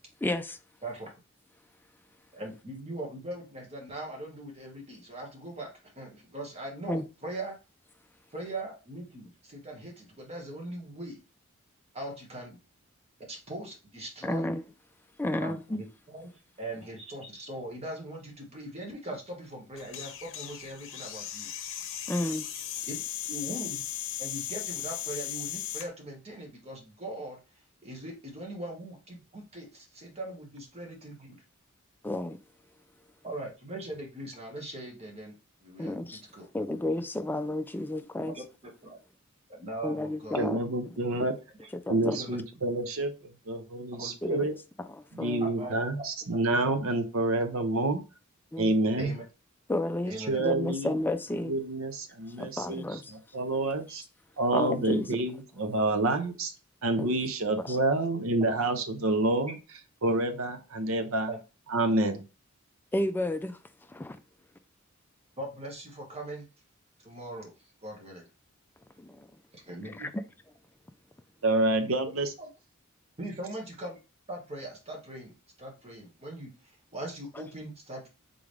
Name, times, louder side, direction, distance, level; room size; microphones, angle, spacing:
voice 1, 0.2-0.6 6.9-7.0 14.2-14.6 15.2-15.8 22.1-22.5 32.0-32.4 35.8-36.2 36.5-38.4 39.8-40.6 41.7-42.2 44.2-44.4 44.8-45.5 48.5-48.8 49.7-51.6 52.4-53.1 54.5-55.1 57.0-57.1 57.6-57.8 62.9-63.6 63.9-64.2 69.0-69.3 70.0-70.2, left 1 dB, 10° left, 0.4 m, -32 dB
voice 2, 0.8-1.1 2.3-7.6 8.3-11.2 11.9-12.6 13.3-14.5 15.4-16.3 16.6-21.5 22.8-23.0 23.3-23.8 24.2-27.4 27.8-31.4 33.2-35.3 35.6-36.5 38.2-39.0 39.5-40.5 41.6-41.7 42.2-42.4 43.9-44.1 45.4-46.0 49.0-49.2 50.0-50.4 61.3-61.4 65.4-66.5 67.0-67.5 67.8-68.3 69.5-70.0 72.4-72.5 73.2-74.0 74.3-78.1, right 1 dB, 30° right, 1.4 m, -40 dB
sound 1, 19.8-25.9, left 11 dB, 65° left, 0.7 m, -37 dB
voice 3, 40.3-41.3 41.9-44.5 45.1-48.0 48.6-49.1 50.3-50.9 51.4-54.0 54.4-56.5 56.8-59.6 60.0-61.3 61.7-62.2 70.0-70.1 71.4-72.3, right 2 dB, 80° right, 0.8 m, -28 dB
3.9 x 3.6 x 3.3 m
head